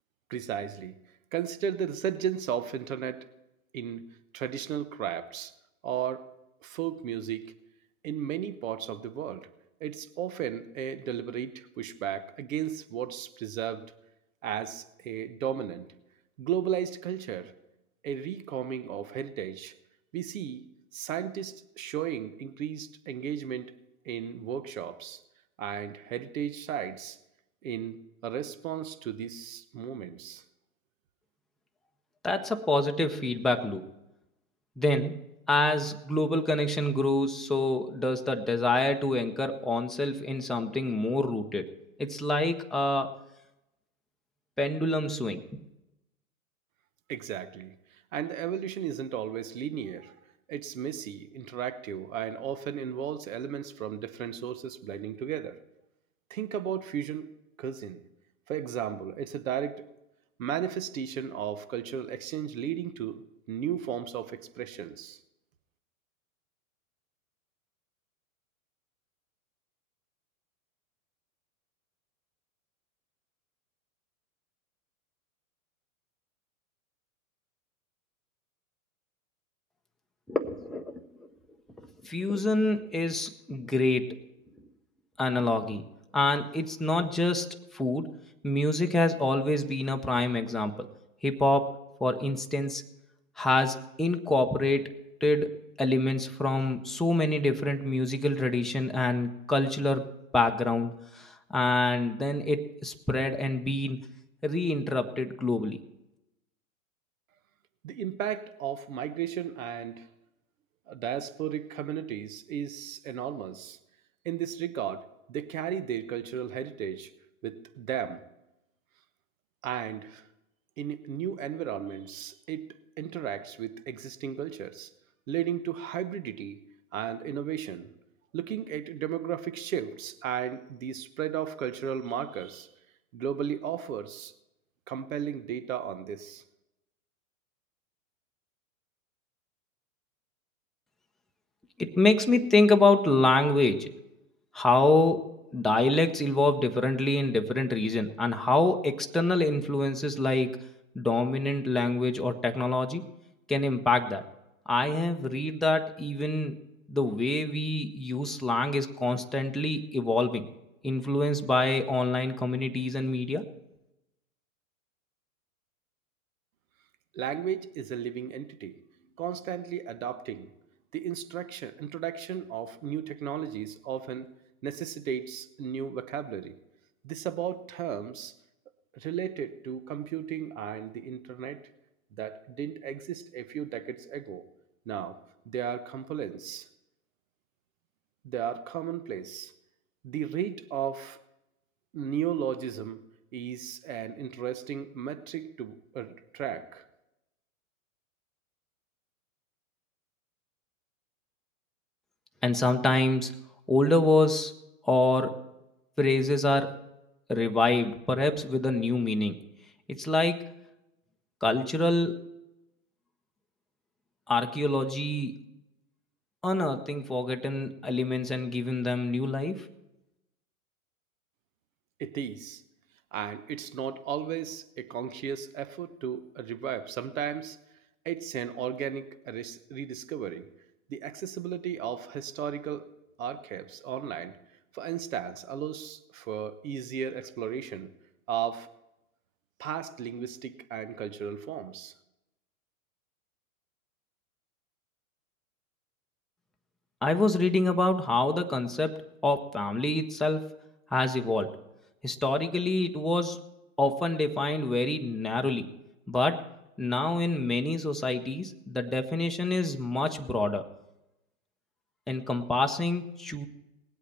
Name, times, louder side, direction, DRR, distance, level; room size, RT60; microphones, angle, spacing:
voice 1, 0.3-1.0 1.3-3.3 3.7-5.5 5.8-6.3 6.6-7.5 8.0-9.5 9.8-13.9 14.4-15.9 16.4-17.5 18.0-19.7 20.1-20.6 20.9-23.7 24.0-25.2 25.6-27.2 27.6-30.4 47.1-47.7 48.1-50.1 50.5-55.6 56.3-57.3 57.6-58.0 58.5-59.9 60.4-65.2 107.8-110.1 110.9-113.8 114.2-117.1 117.4-118.2 119.6-120.3 120.8-124.9 125.3-126.6 126.9-127.9 128.3-132.7 133.1-134.3 134.9-136.4 167.1-168.7 169.2-170.5 170.9-174.3 174.6-176.5 177.0-178.3 178.9-181.6 182.2-184.4 184.9-185.2 185.5-186.7 188.2-189.5 190.0-191.2 191.9-193.0 193.3-196.8 222.0-222.6 223.1-227.6 228.0-230.5 230.9-232.9 233.2-234.4 234.7-237.9 238.3-238.7 239.6-241.9, right 9 dB, 65° right, 12 dB, 1.1 m, -34 dB
voice 2, 32.2-33.8 34.8-35.2 35.5-41.7 42.0-43.1 44.6-45.6 80.3-81.3 82.0-84.1 85.2-85.9 86.1-87.5 87.7-88.1 88.4-90.7 91.2-91.7 92.0-92.8 93.4-94.9 95.2-95.5 95.8-100.0 100.3-104.0 104.4-105.8 141.8-143.9 144.5-145.2 145.5-150.5 150.9-153.0 153.5-154.2 154.7-156.5 156.9-160.5 160.8-163.4 202.4-203.3 203.7-204.5 204.8-205.3 206.0-206.7 207.3-209.4 210.0-210.4 211.4-212.2 214.3-215.3 216.4-219.7 247.0-248.9 249.2-250.4 250.9-251.5 252.0-253.4 253.8-255.7 256.1-256.4 256.8-260.6 262.1-263.5, left 2 dB, ahead, 3 dB, 0.7 m, -26 dB
19.5 x 8.2 x 4.4 m, 0.90 s
hypercardioid pair, 115°, 43 cm